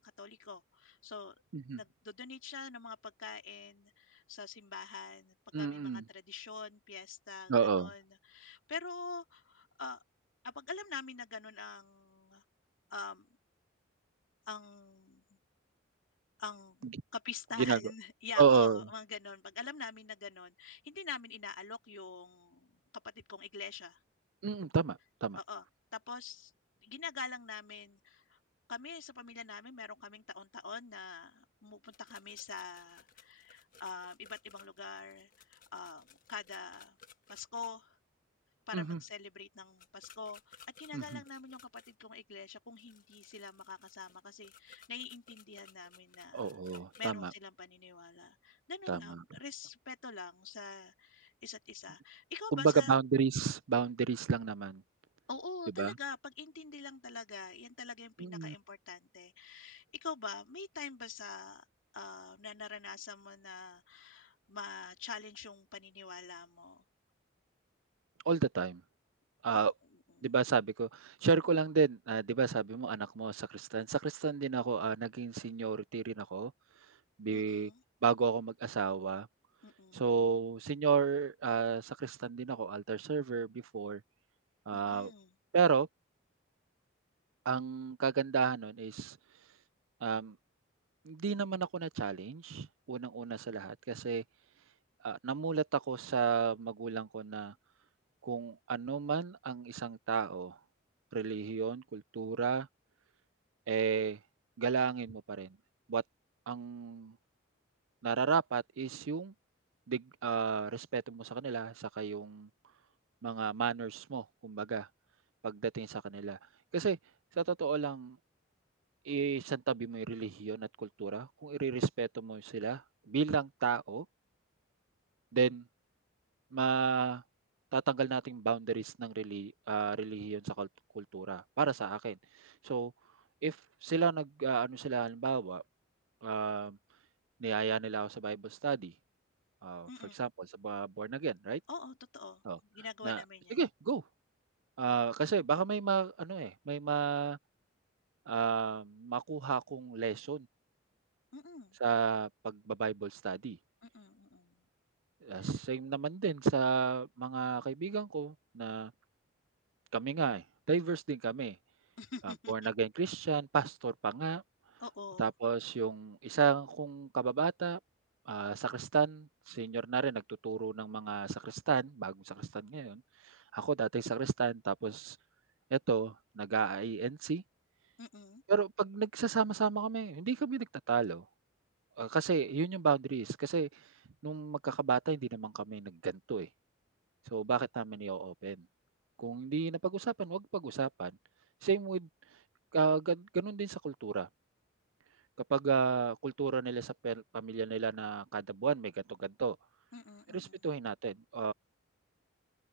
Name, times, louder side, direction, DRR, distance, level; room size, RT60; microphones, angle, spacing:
voice 1, 0.0-1.3 1.7-10.0 10.4-12.4 12.9-13.3 14.5-15.4 16.4-24.0 25.4-25.6 25.9-26.5 26.8-28.4 28.7-37.0 37.3-38.0 38.7-46.6 47.0-53.0 55.3-61.6 61.9-66.8 69.5-69.7 70.2-70.3 77.3-77.8 79.6-80.0 84.7-85.4 139.9-140.3 141.7-143.6 151.3-151.8 153.8-154.7 155.4-155.5 162.0-162.7 164.8-165.3 178.0-178.4 199.9-200.5, left 5 dB, 75° left, 2.6 m, -45 dB
voice 2, 5.5-6.0 7.5-7.9 17.6-17.8 18.4-18.8 24.4-25.4 38.7-39.0 40.9-41.2 46.3-47.3 48.9-49.2 52.5-54.8 55.8-55.9 58.2-58.5 68.3-68.8 69.4-69.7 70.2-76.5 77.2-77.7 78.0-79.3 79.9-84.0 84.7-85.1 85.5-85.9 87.5-89.2 90.0-90.4 91.0-94.2 95.0-97.5 98.2-100.6 101.1-102.7 103.7-104.2 104.6-105.5 105.9-106.0 106.5-107.2 108.0-109.3 109.9-112.5 113.2-114.9 115.4-116.4 116.7-117.0 117.4-118.2 119.1-124.1 125.3-125.6 126.5-127.2 127.7-130.7 130.9-132.2 132.4-132.9 133.4-133.6 133.8-135.6 136.2-136.8 137.4-138.9 139.6-139.9 140.1-141.6 142.4-142.6 143.0-143.2 143.5-144.0 144.8-147.4 148.3-150.5 151.8-153.6 155.2-158.9 159.9-161.6 162.2-164.4 165.2-167.8 168.3-173.0 173.3-175.2 175.7-177.4 178.5-181.2 182.0-183.8 184.2-186.5 187.3-188.7 189.2-191.1 191.6-192.1 192.7-194.3 195.5-198.9 199.2-199.6 200.3-201.5, right 6 dB, 85° right, 0.5 m, -32 dB
Shaking Tumbler with Ice, 31.9-37.7 39.8-41.9 42.8-47.1, left 7 dB, 40° left, 1.5 m, -60 dB
open air
head